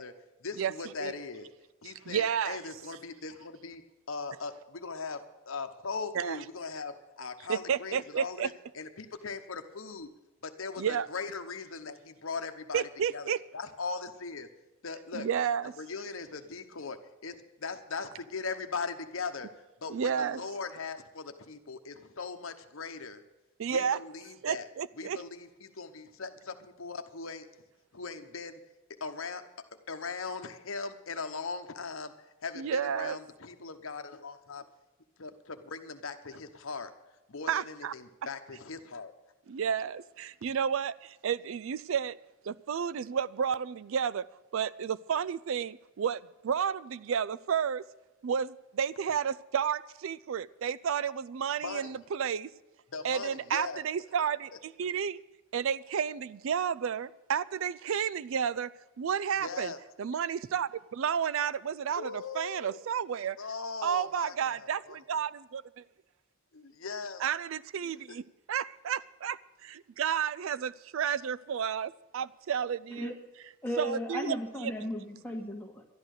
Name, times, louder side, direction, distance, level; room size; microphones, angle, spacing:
voice 1, 0.0-1.5 1.8-3.8 4.1-10.1 10.4-12.8 13.1-14.5 14.8-15.3 15.8-19.5 19.8-23.2 23.7-24.7 25.0-27.5 27.9-28.6 29.0-29.4 29.9-32.1 32.4-34.7 35.2-36.9 37.3-39.1 51.6-52.0 52.9-53.8 59.4-59.8 62.0-62.8 63.4-65.0 66.6-67.2 68.1-68.2, left 4 dB, 65° left, 1.0 m, -39 dB
voice 2, 1.8-2.6 6.1-6.4 7.5-8.5 10.8-11.1 12.7-13.4 15.1-15.7 19.9-20.4 23.6-24.0 24.4-25.2 32.6-33.2 37.5-37.9 39.5-42.2 42.4-44.3 44.5-47.8 48.2-52.5 53.0-55.2 55.5-58.7 59.0-59.7 60.0-63.4 63.8-65.6 67.2-68.2 68.5-73.1 73.8-74.7, right 7 dB, 65° right, 0.4 m, -31 dB
voice 3, 73.6-75.8, equal, 10° left, 1.6 m, -35 dB
12.0 x 11.5 x 6.5 m
head